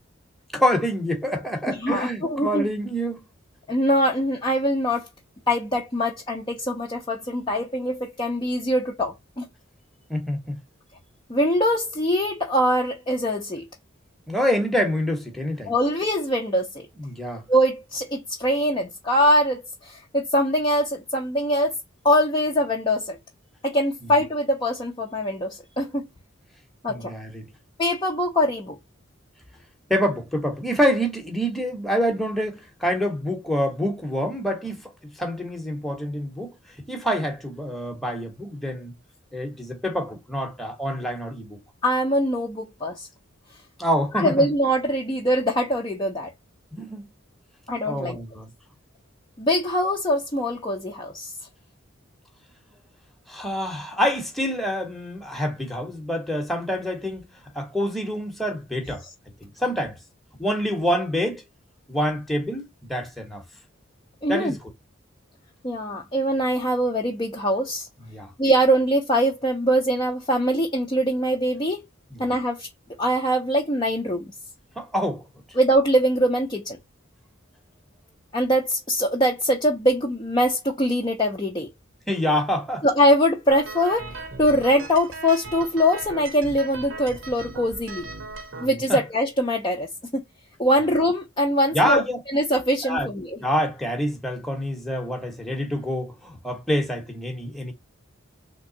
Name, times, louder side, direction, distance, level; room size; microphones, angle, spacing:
voice 1, 0.5-3.2 10.1-10.6 14.3-15.7 17.0-17.4 24.0-24.1 26.9-27.5 29.9-34.9 35.2-36.5 36.9-38.9 39.3-41.6 43.8-44.5 46.7-47.0 47.8-48.5 53.3-57.3 57.5-59.0 59.4-60.0 60.4-61.4 61.9-63.4 64.3-64.6 68.0-68.3 72.1-72.3 74.8-75.2 82.1-82.8 88.5-89.0 91.7-92.2 92.8-93.1 93.4-97.7, equal, ahead, 0.9 m, -26 dB
voice 2, 1.7-2.7 3.7-5.1 5.5-9.5 11.3-13.7 15.7-16.9 17.5-21.8 22.0-23.2 23.6-26.1 26.8-27.1 27.8-28.8 41.8-43.1 44.1-46.3 47.7-48.2 49.4-51.3 64.2-64.6 65.6-67.9 68.4-71.8 72.2-72.7 73.0-74.2 75.6-76.8 78.3-81.7 82.8-88.1 88.6-90.2 90.6-92.0 92.3-93.4, equal, 20° left, 0.6 m, -23 dB
sound 1, 83.5-88.7, right 3 dB, 75° right, 1.0 m, -38 dB
3.4 x 2.9 x 2.7 m
head